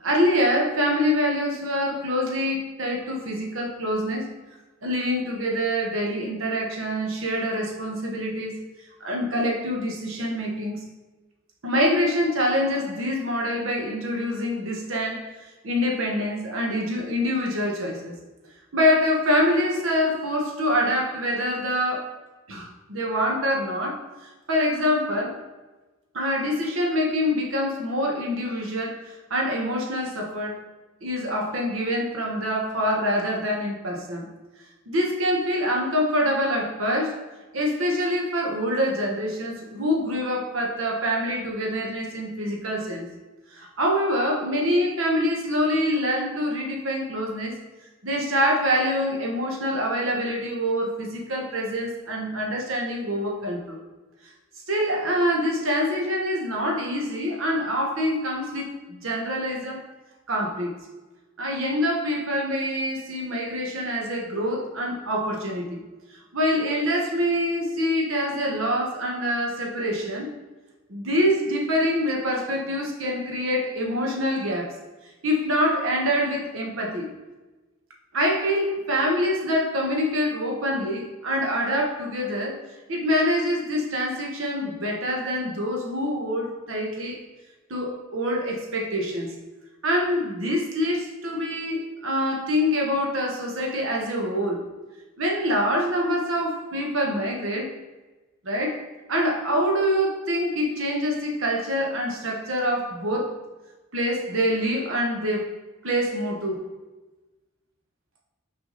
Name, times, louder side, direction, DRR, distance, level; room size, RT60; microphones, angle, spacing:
voice 1, 0.0-4.3 4.8-8.6 9.0-10.8 11.6-15.2 15.6-18.1 18.7-22.1 22.5-25.4 26.1-30.6 31.0-34.3 34.9-37.2 37.5-43.1 43.5-47.6 48.0-53.8 54.7-59.8 60.3-60.8 61.4-65.8 66.3-70.3 70.9-74.7 75.2-77.1 78.1-82.6 82.9-87.2 87.7-89.3 89.8-94.6 95.2-97.7 98.4-98.8 99.1-103.3 103.9-105.6 105.8-106.7, equal, 80° right, 0 dB, 1.2 m, -25 dB
6.2 x 4.8 x 4.0 m, 1.2 s
head